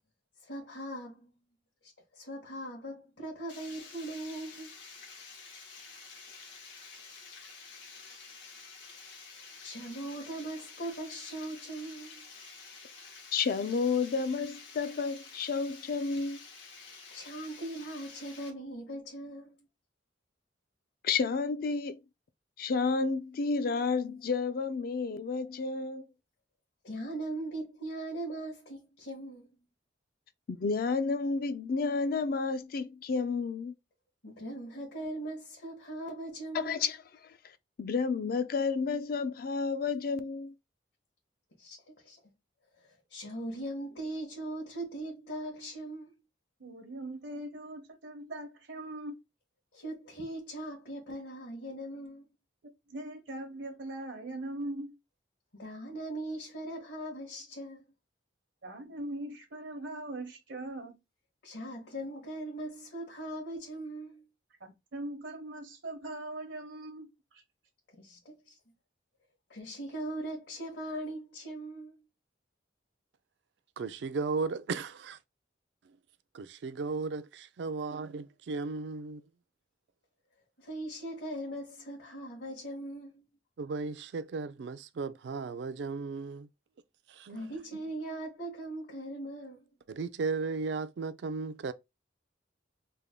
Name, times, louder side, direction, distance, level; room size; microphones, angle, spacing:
voice 1, 0.4-1.3 2.1-4.7 9.6-12.2 17.1-19.6 26.8-29.5 34.2-36.8 41.6-42.2 42.8-46.1 49.7-52.2 55.5-57.8 61.4-64.2 68.0-68.6 69.5-72.0 80.6-83.3 87.3-89.6, right 1 dB, 70° left, 1.3 m, -40 dB
Water, 3.5-18.5, left 4 dB, 90° left, 1.2 m, -50 dB
voice 2, 13.3-16.4 21.0-22.0 22.6-26.1 30.5-33.7 36.5-37.0 37.8-40.5, left 4 dB, 50° left, 0.4 m, -31 dB
voice 3, 46.6-49.2 52.6-54.9 58.6-61.0 64.6-67.4, right 1 dB, 85° right, 0.9 m, -41 dB
voice 4, 73.8-75.2 76.3-79.2 83.6-86.5 87.1-87.8 89.9-91.7, right 4 dB, 65° right, 0.4 m, -35 dB
3.4 x 2.2 x 3.5 m
head